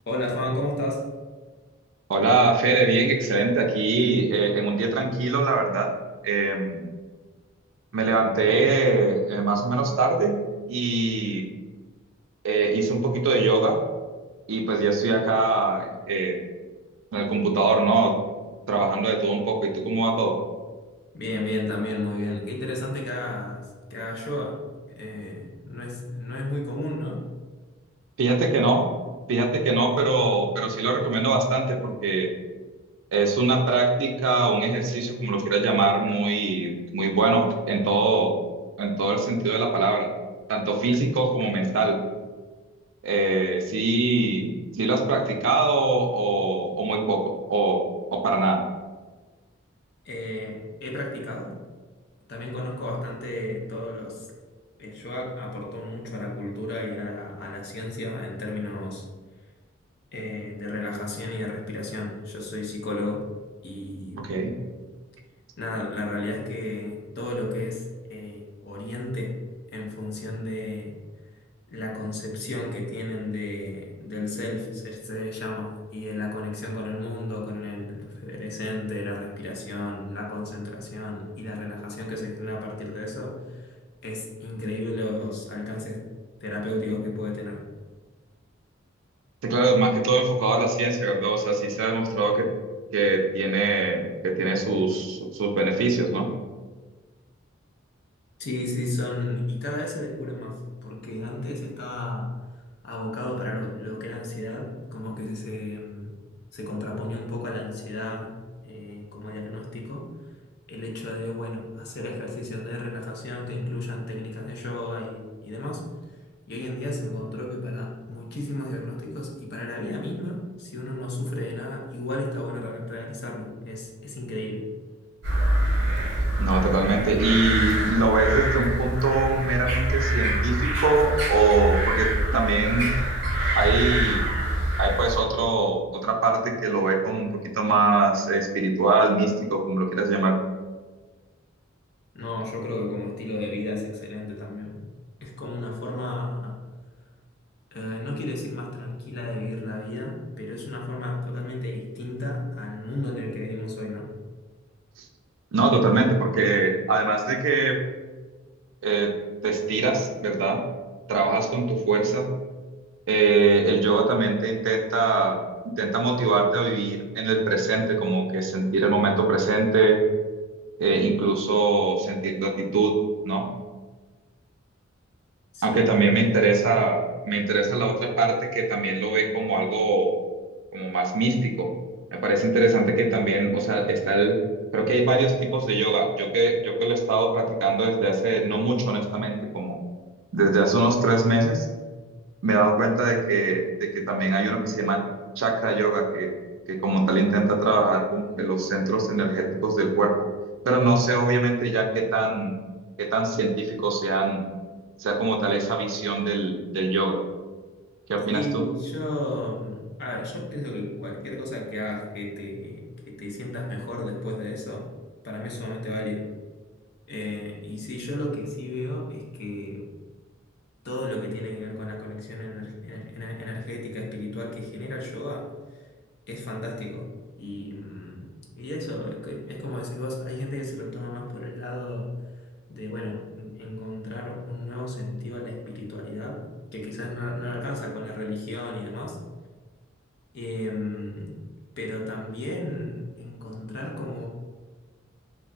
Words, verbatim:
Hola Juan, ¿cómo estás? Hola, Fede, bien, excelente. Aquí eh, en un día tranquilo, la verdad. Eh, Me levanté eh, más o menos tarde y eh, hice un poquito de yoga y pues ya estoy acá eh, en el computador, ¿no? Trabajando de todo un poco. ¿Y tú cómo va todo? Bien, bien, también muy bien. Qué interesante que hagas, que hagas yoga. Eh, no es, no es muy común, ¿no? Fíjate que no, fíjate que no, pero, pero sí lo recomiendo bastante porque es una práctica, un ejercicio, como lo quieras llamar, muy, muy bueno en todo, en todo el sentido de la palabra, tanto físico como mental. Eh, ¿sí, sí lo has practicado o, o muy poco o, o para nada? Eh, he practicado. También conozco bastante todos los... El yoga aportó mucho a la cultura y a la, a la ciencia en términos eh, de relajación y de respiración. Yo soy psicólogo y Ok, nada, la realidad es que todo lo que es eh, Oriente en función de la concepción que tienen de, del self, se, se llama, y de la conexión con el mundo, con el presente, la respiración, la concentración y la relajación que se genera a partir de eso, es increíble los alcances terapéuticos que puede tener. sí, claro, más que todo enfocado a la ciencia, ¿verdad? O sea, sí se ha demostrado que, que tiene, que tiene sus, sus beneficios, ¿no? Sí, sí, son, y cada vez se descubre más, porque antes estaba abocado para lo, lo que era ansiedad, como que se, se contraponía un poco a la ansiedad eh, como diagnóstico, el hecho de, bueno, hacer ejercicios de relajación que incluyan técnicas de yoga y, y demás. Y hoy en día se encontró que para muchísimos diagnósticos y para la vida misma, si uno no sufre de nada, igual está bueno re- realizarlo. Es, es increíble. No, totalmente. ¿Y lo ves desde un punto meramente científico o porque también hay, hay pues otro, otra parte que lo ve como un poquito más eh, espiritual, místico, como lo quieras llamar? No, yo creo que como estilo de vida es excelente también. Es como una forma, eh, no quiero decir más tranquila de vivir la vida, pero es una forma totalmente distinta al mundo en el que vivimos hoy, ¿no? No, totalmente, porque además de que eh, te estiras, ¿verdad? Trabajas con tu fuerza. Eh, el yoga también te intenta, intenta motivarte a vivir en el presente, como que sentir el momento presente, eh, incluso sentir gratitud, ¿no? Aunque Sí, también me interesa, me interesa la otra parte que también lo ve como algo como más místico. Me parece interesante que también, o sea, está el, creo que hay varios tipos de yoga. Yo que, yo que lo he estado practicando desde hace, no mucho honestamente, como desde hace unos tres meses, me he dado cuenta de que, de que también hay uno que se llama chakra yoga, que, que como tal intenta trabajar como que los centros energéticos del cuerpo. Pero no sé obviamente ya qué tan, qué tan científicos sean, sea como tal esa visión del, del yoga. ¿Qué opinas sí, tú? yo, a ver, yo pienso que cualquier cosa que hagas que te, que te sientas mejor después de eso, para mí es sumamente válido. Eh, y sí, yo lo que sí veo es que todo lo que tiene que ver con la conexión ener- ener- energética, espiritual que genera el yoga es fantástico. Y, mm, y eso, es, que- es como decís vos, hay gente que se lo toma más por el lado de, bueno, en- encontrar un nuevo sentido a la espiritualidad, que quizás no, no alcanza con la religión y demás. Em, pero también encontrar como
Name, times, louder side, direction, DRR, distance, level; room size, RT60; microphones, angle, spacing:
voice 1, 0.1-1.1 21.1-27.3 50.0-51.6 52.3-54.3 54.8-59.1 60.1-63.2 63.6-64.5 65.6-69.4 69.7-70.9 71.7-83.7 84.0-86.0 86.4-87.6 98.4-106.2 106.5-108.4 108.6-110.3 110.7-115.8 116.5-124.7 142.1-144.8 145.2-146.6 147.7-154.1 175.5-176.4 208.3-214.9 215.2-216.3 217.1-219.9 220.8-225.8 226.3-227.1 227.4-232.1 232.7-236.4 236.7-239.2 240.3-241.4 241.8-244.3, left 1 dB, 50° left, -1 dB, 0.6 m, -33 dB
voice 2, 2.1-5.9 6.2-6.9 7.9-10.4 10.7-11.4 12.4-13.8 14.5-16.4 17.1-18.2 18.7-20.3 28.2-28.9 29.3-32.3 33.1-38.4 38.8-40.1 40.5-42.0 43.0-47.8 48.1-48.6 64.3-64.5 89.4-92.5 92.9-96.3 126.4-132.9 133.5-134.2 134.8-140.3 155.5-157.8 158.8-159.1 159.4-160.6 161.1-162.3 163.1-165.4 165.6-170.0 170.8-173.0 173.2-173.5 175.6-177.0 177.2-180.1 180.7-181.7 182.1-184.4 184.7-189.8 190.3-191.7 192.4-195.0 195.4-196.3 196.7-200.1 200.7-202.5 203.0-204.4 205.0-207.2 208.1-208.6, right 3 dB, 70° right, 2 dB, 0.4 m, -23 dB
sound 1, 125.2-135.2, right 1 dB, 55° right, 0.8 m, -25 dB
2.3 x 2.2 x 3.7 m, 1.3 s
head